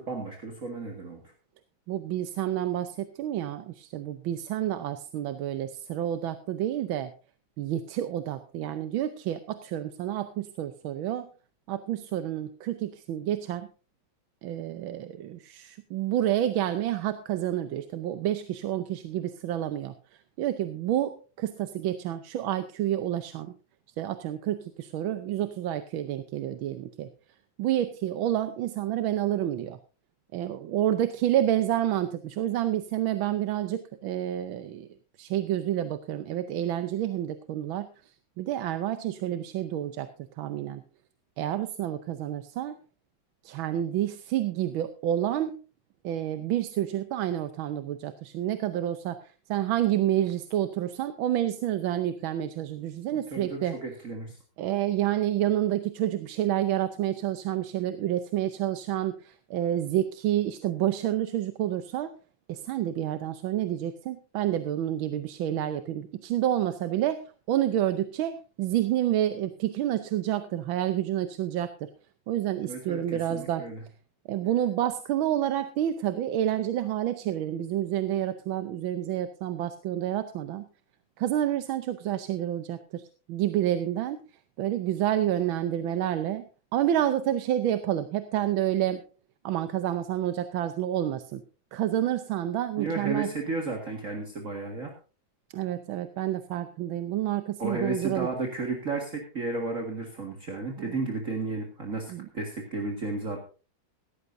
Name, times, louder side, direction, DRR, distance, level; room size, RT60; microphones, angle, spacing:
voice 1, 0.0-1.3 53.3-54.4 72.6-73.8 92.8-94.9 97.6-103.4, right 3 dB, 40° right, 1 dB, 2.1 m, -33 dB
voice 2, 1.9-7.1 7.6-11.3 11.7-13.7 14.4-23.5 24.0-27.1 27.6-29.8 30.3-34.9 35.2-37.9 38.4-40.1 40.4-40.8 41.4-42.8 43.4-45.6 46.0-53.7 54.6-62.1 62.5-71.9 72.3-73.6 74.3-80.7 81.2-83.0 83.3-84.2 84.6-86.4 86.7-89.0 89.4-91.4 91.7-93.3 95.5-98.3 100.9-101.0 102.1-102.3, right 12 dB, 90° right, 10 dB, 1.6 m, -29 dB
16.5 x 14.0 x 2.7 m, 0.34 s
omnidirectional pair, 2.1 m